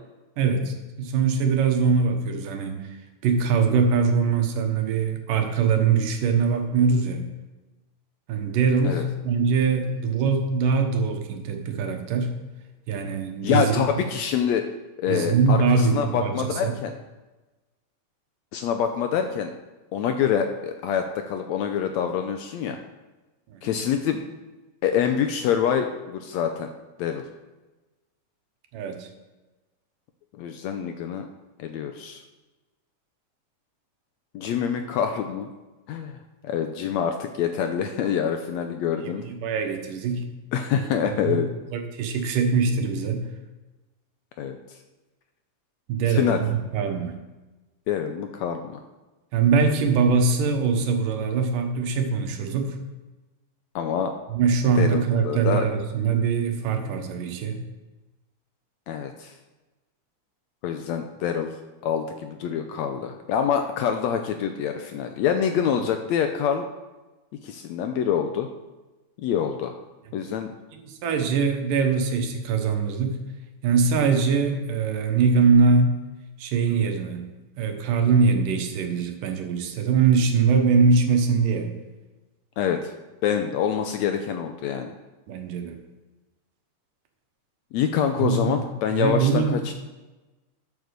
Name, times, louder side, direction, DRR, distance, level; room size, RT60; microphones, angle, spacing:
voice 1, 0.4-3.0 3.2-7.2 8.3-12.3 12.9-13.8 15.1-16.7 23.5-23.7 28.7-29.1 39.0-40.2 41.1-41.4 41.7-43.3 45.9-46.5 46.7-47.1 49.3-52.8 54.3-57.6 70.7-73.2 73.6-76.0 76.4-77.3 77.6-81.7 85.3-85.8 88.2-88.6 88.9-89.6, right 5 dB, 85° right, 5 dB, 2.8 m, -22 dB
voice 2, 13.4-14.6 15.0-16.9 18.5-19.5 19.9-22.8 23.6-24.3 24.8-26.7 27.0-27.2 30.4-31.3 31.6-32.2 34.3-35.5 35.9-36.2 36.4-39.2 40.5-41.5 44.4-44.6 46.1-46.4 47.9-48.8 53.7-54.1 54.8-55.7 58.9-59.3 60.6-61.5 61.8-66.7 67.4-68.5 69.2-69.7 70.1-70.5 82.6-82.9 83.2-84.9 87.7-89.7, left 8 dB, 80° left, 6 dB, 1.7 m, -26 dB
8.6 x 8.1 x 6.7 m, 1.2 s
omnidirectional pair, 3.7 m